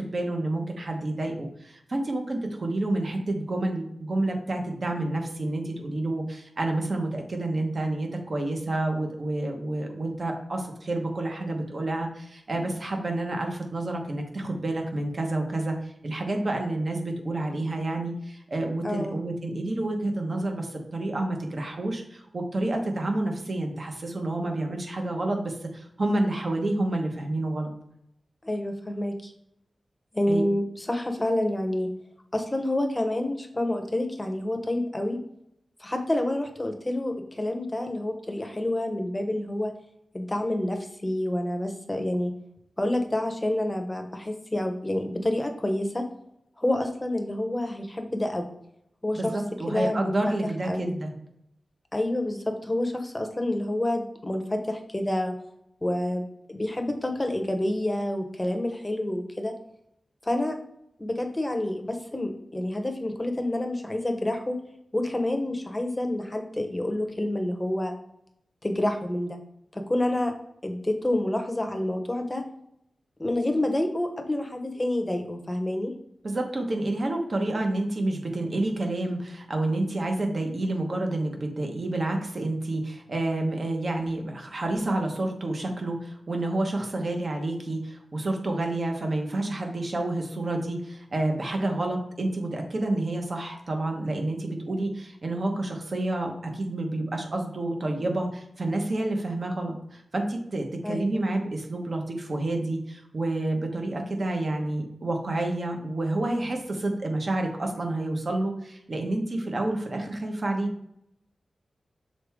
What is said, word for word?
باله إن ممكن حد يضايقه، فأنتِ ممكن تدخلي له من حتة جُمل جملة بتاعة الدعم النفسي، إن أنتِ تقولي له أنا مثلًا متأكدة إن أنت نيتك كويسة ود و و وأنت قاصد خير بكل حاجة بتقولها، آآ بس حابة إن أنا ألفت نظرك إنك تاخد بالك من كذا وكذا، الحاجات بقى اللي الناس بتقول عليها يعني، آآ وتن آه. وتنقلي له وجهة النظر بس بطريقة ما تجرحوش، وبطريقة تدعمه نفسيًا، تحسسه إن هو ما بيعملش حاجة غلط، بس هم اللي حواليه هم اللي فاهمينه غلط. أيوه فاهماكِ. أي يعني صح فعلًا، يعني أصلًا هو كمان شبه ما قُلت لِك يعني هو طيب أوي، فحتى لو أنا رُحت قُلت له الكلام ده اللي هو بطريقة حلوة من باب اللي هو الدعم النفسي، وأنا بس يعني باقول لك ده عشان أنا ب باحس أو يعني بطريقة كويسة، هو أصلًا اللي هو هيحب ده أوي، هو شخص بالضبط، كده وهيقدّر لِك ده منفتح أوي. جدًا. أيوه بالضبط، هو شخص أصلًا اللي هو منفتح كده وبيحب الطاقة الإيجابية والكلام الحلو وكده. فأنا بجد يعني بس م يعني هدفي من كل ده إن أنا مش عايزة أجرحه، وكمان مش عايزة إن حد يقول له كلمة اللي هو تجرحه من ده، فاكون أنا اديته ملاحظة على الموضوع ده من غير ما أضايقه قبل ما حد تاني يضايقه، فاهماني؟ بالضبط، وتنقليها له بطريقة إن أنتِ مش بتنقلي كلام أو إن أنتِ عايزة تضايقيه لمجرد إنِّك بتضايقيه، بالعكس أنتِ آمم، آآ، يعني حريصة على صورته وشكله، وإن هو شخص غالي عليكِ وصورته غالية، فما ينفعش حد يشوه الصورة دي آآ، بحاجة غلط، أنتِ متأكدة إن هي صح طبعًا، لإن أنتِ بتقولي إن هو كشخصية أكيد ما بيبقاش قصده طيبة، فالناس هي اللي فاهماه غلط، فأنتِ ت تتكلمي أيوه. معاه بأسلوب لطيف وهادي، وبطريقة كده يعني واقعية، وهو هيحس صدق مشاعرِك أصلًا هيوصل له، لإن أنتِ في الأول وفي الآخر خايفة عليه.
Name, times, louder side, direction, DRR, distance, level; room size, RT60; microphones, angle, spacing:
voice 1, 0.0-27.7 30.3-30.4 49.2-51.1 76.2-110.7, right 2 dB, 45° right, 3 dB, 1.2 m, -29 dB
voice 2, 18.8-19.2 28.4-29.3 30.1-31.9 32.3-35.2 35.8-39.7 40.1-42.3 42.8-46.0 46.6-48.5 49.0-49.3 49.7-50.3 50.7-51.0 51.9-55.3 55.8-59.5 60.2-60.6 61.0-64.6 64.9-67.9 68.6-69.4 69.7-70.3 70.6-72.4 73.2-75.9 100.8-101.2, left 1 dB, 15° left, 5 dB, 0.8 m, -28 dB
6.5 x 4.3 x 3.6 m, 0.76 s
wide cardioid pair, 135°, 0 cm